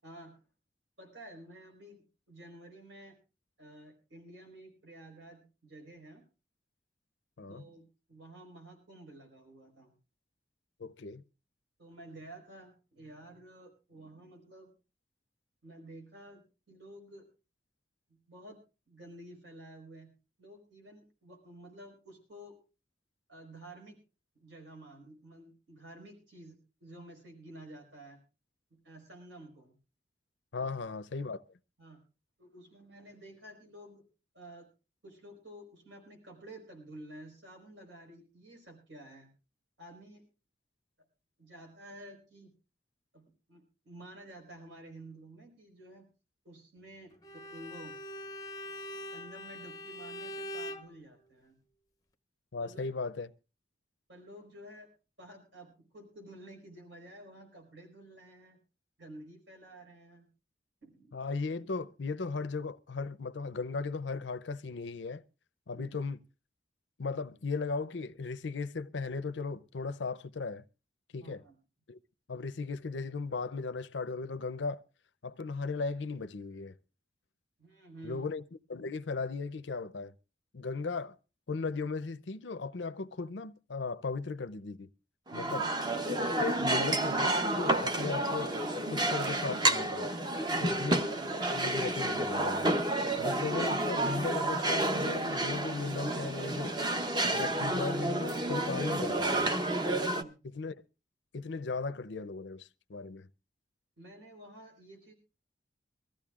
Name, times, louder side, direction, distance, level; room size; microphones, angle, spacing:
voice 1, 0.0-0.4 1.0-3.2 3.6-6.2 7.4-9.9 11.8-14.7 15.6-17.3 18.1-18.6 18.9-20.1 20.4-22.6 23.3-24.0 24.3-28.2 28.7-29.7 30.6-30.7 31.8-32.0 32.4-34.0 34.3-34.7 35.0-39.3 39.8-40.2 41.4-42.5 43.1-43.2 43.5-46.1 46.4-48.0 49.1-51.6 52.6-52.9 54.1-54.9 55.2-58.6 59.0-60.3 60.8-61.2 65.7-65.9 71.2-71.6 77.6-78.2 85.3-85.8 90.3-90.9 100.0-100.4 104.0-105.1, right 1 dB, 80° right, 4.6 m, -51 dB
voice 2, 10.8-11.2 30.5-31.4 52.5-53.3 61.1-65.2 65.7-66.2 67.0-70.6 71.1-71.4 71.9-72.0 72.3-74.8 75.2-76.7 78.0-78.4 78.7-80.1 80.5-81.2 81.5-84.9 85.3-85.6 86.4-88.6 88.8-90.1 90.6-91.0 91.4-92.7 93.2-96.8 97.3-99.5 100.5-100.7 101.3-103.3, left 4 dB, 80° left, 0.6 m, -37 dB
Bowed string instrument, 47.2-50.9, left 1 dB, 20° left, 0.6 m, -42 dB
sound 1, 85.3-100.2, right 1 dB, 25° right, 0.7 m, -30 dB
23.5 x 14.5 x 2.4 m
head